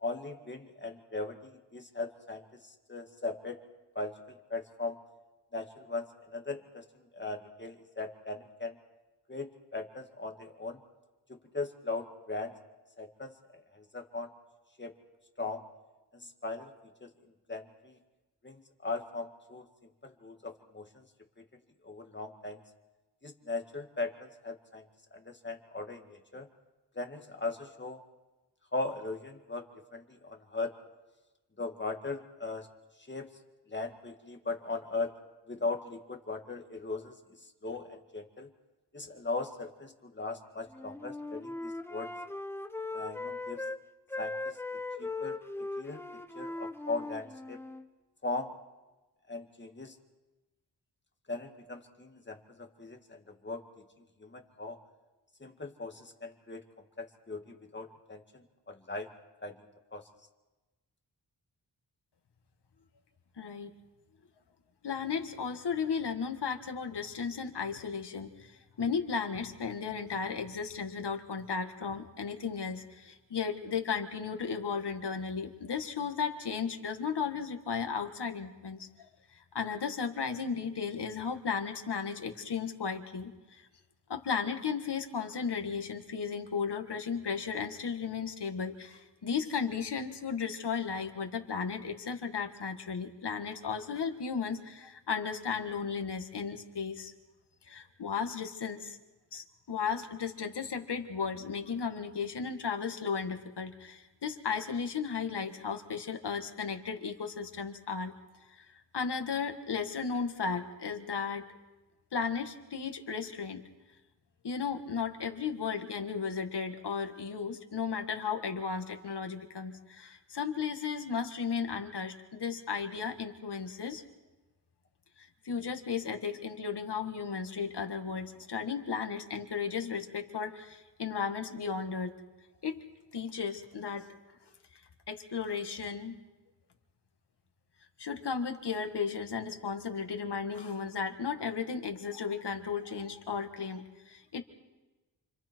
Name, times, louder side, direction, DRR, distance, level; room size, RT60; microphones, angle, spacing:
voice 1, 0.0-2.4 2.9-3.6 4.0-5.0 5.5-6.8 7.1-8.8 9.3-10.8 11.5-12.5 13.0-13.3 13.7-14.3 14.8-14.9 15.4-15.6 16.1-16.7 17.0-17.1 17.5-18.0 18.4-19.6 20.0-20.9 21.8-22.6 23.2-24.8 25.1-26.5 27.0-28.0 28.7-29.6 29.9-30.7 31.6-32.7 33.1-33.3 33.7-35.1 35.5-37.1 37.6-38.5 38.9-42.1 42.9-43.6 44.2-44.3 45.0-45.4 45.8-46.0 46.4-47.6 48.2-48.5 49.3-49.9 51.3-53.6 54.2-54.8 55.4-56.6 57.0-59.1 59.4-59.5 59.9-60.0, left 3 dB, 25° left, 3 dB, 2.2 m, -38 dB
Wind instrument woodwind instrument, 40.7-43.8 44.1-47.9, left 2 dB, 5° left, 0.9 m, -39 dB
voice 2, 63.4-63.7 64.8-83.7 84.1-97.1 97.7-99.0 99.3-108.1 108.5-111.5 112.1-113.6 114.4-124.0 125.2-132.2 132.6-132.8 133.1-134.1 135.1-136.2 138.0-144.4, left 6 dB, 70° left, 6 dB, 2.0 m, -35 dB
29.5 x 26.0 x 4.6 m, 1.1 s
wide cardioid pair, 125°, 42 cm